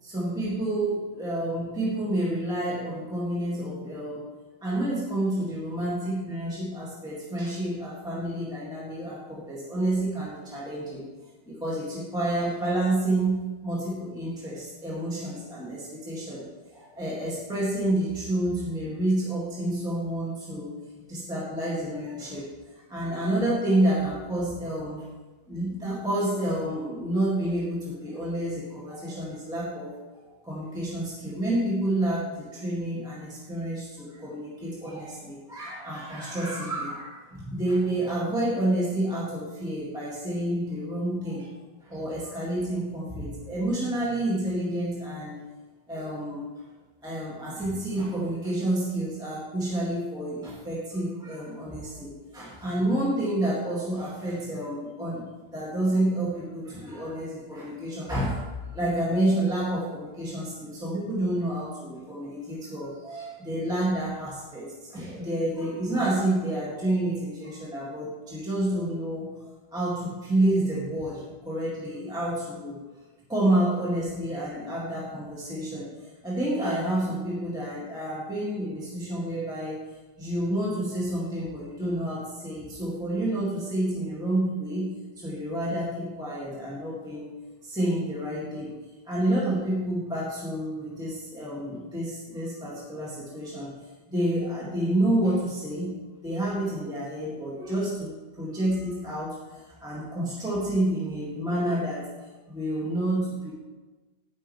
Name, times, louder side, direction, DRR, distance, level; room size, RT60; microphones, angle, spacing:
voice 1, 0.0-4.2 4.6-11.0 11.4-16.4 16.7-20.7 21.1-22.5 22.9-25.0 25.5-29.9 30.4-41.5 41.8-45.4 45.9-46.5 47.0-69.3 69.7-72.8 73.3-79.7 80.2-84.9 85.2-87.3 87.6-88.7 89.0-93.7 94.1-95.9 96.2-102.0 102.5-103.5, right 1 dB, ahead, -8 dB, 1.6 m, -29 dB
11.5 x 10.5 x 3.8 m, 1.2 s
omnidirectional pair, 5.7 m